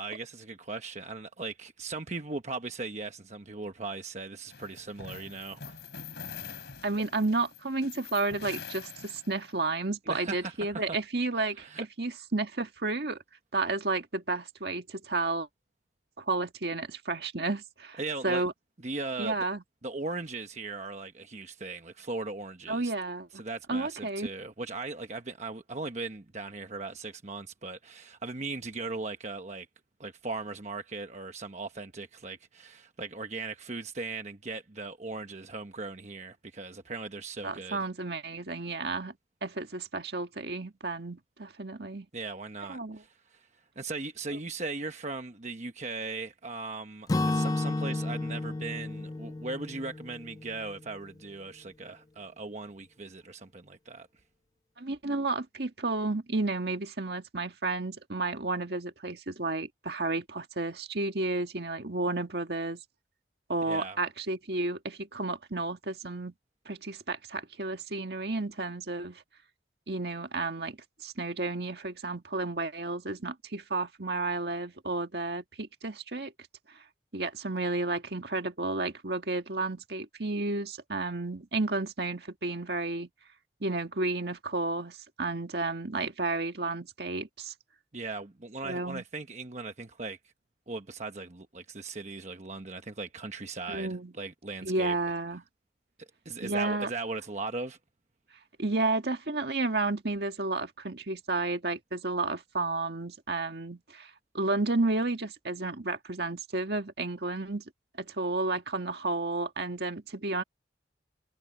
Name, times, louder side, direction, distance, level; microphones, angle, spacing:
voice 1, 0.0-5.8 10.1-11.0 11.4-11.8 18.0-18.4 18.8-19.4 19.8-22.9 23.3-29.7 30.0-37.9 42.1-43.5 43.8-54.1 63.7-64.0 87.9-90.2 90.7-93.9 94.2-94.9 96.0-97.8, right 3 dB, 40° right, 1.0 m, -38 dB
sound 1, 4.5-9.7, left 6 dB, 65° left, 4.7 m, -45 dB
voice 2, 6.8-13.2 13.5-15.5 16.2-18.5 19.2-19.6 22.7-23.4 23.7-24.3 37.4-39.1 39.4-42.1 42.6-43.0 54.8-62.8 63.5-66.3 66.7-69.2 69.9-76.3 77.1-83.1 83.6-87.5 88.6-89.0 93.7-94.1 94.6-95.4 96.4-96.9 98.6-107.6 108.0-110.4, right 3 dB, 60° right, 1.7 m, -32 dB
Acoustic guitar / Strum, 47.1-51.0, left 2 dB, 20° left, 0.3 m, -32 dB
head